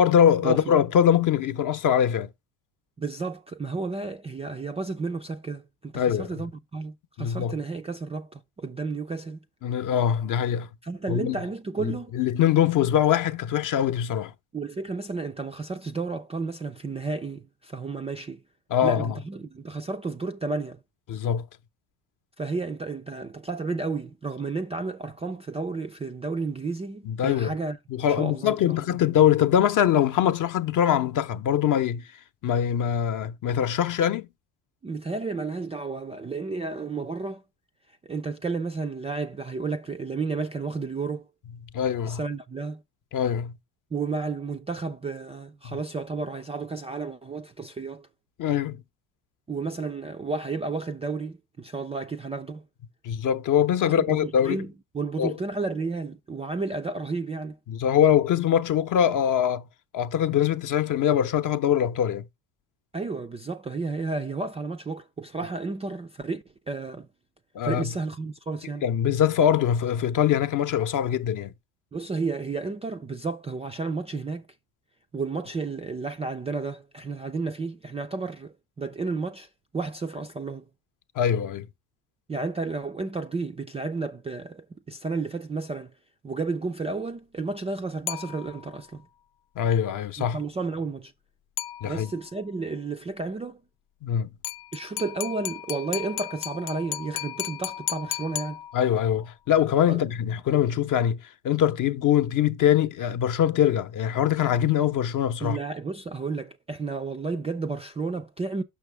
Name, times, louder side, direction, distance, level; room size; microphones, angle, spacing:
voice 1, 0.0-2.3 5.9-6.3 7.2-7.5 9.6-10.7 11.1-11.4 11.8-14.3 18.7-19.2 21.1-21.4 27.0-27.5 27.9-32.1 32.4-34.3 41.7-42.2 43.1-43.5 45.6-45.8 48.4-48.8 53.0-54.6 55.2-55.3 57.7-59.6 59.9-62.2 67.5-67.9 68.8-71.5 81.2-81.7 89.6-90.4 91.8-92.1 94.0-94.3 98.7-101.2 101.4-105.6, left 9 dB, 45° left, 0.8 m, -23 dB
voice 2, 3.0-9.4 10.8-12.1 14.5-18.4 18.8-20.8 22.4-29.0 34.8-37.4 38.0-41.3 42.1-42.8 43.9-48.1 49.5-52.6 53.8-57.6 62.9-67.1 67.6-68.8 71.9-74.5 75.1-80.7 82.3-85.9 86.2-89.0 90.2-91.1 91.8-93.6 94.7-98.6 99.9-100.0 105.4-108.6, right 4 dB, 15° right, 0.3 m, -32 dB
sound 1, 88.1-88.8 91.6-92.3 94.4-99.1, left 15 dB, 75° left, 0.6 m, -35 dB
6.2 x 6.0 x 3.3 m
supercardioid pair, 105°, 44 cm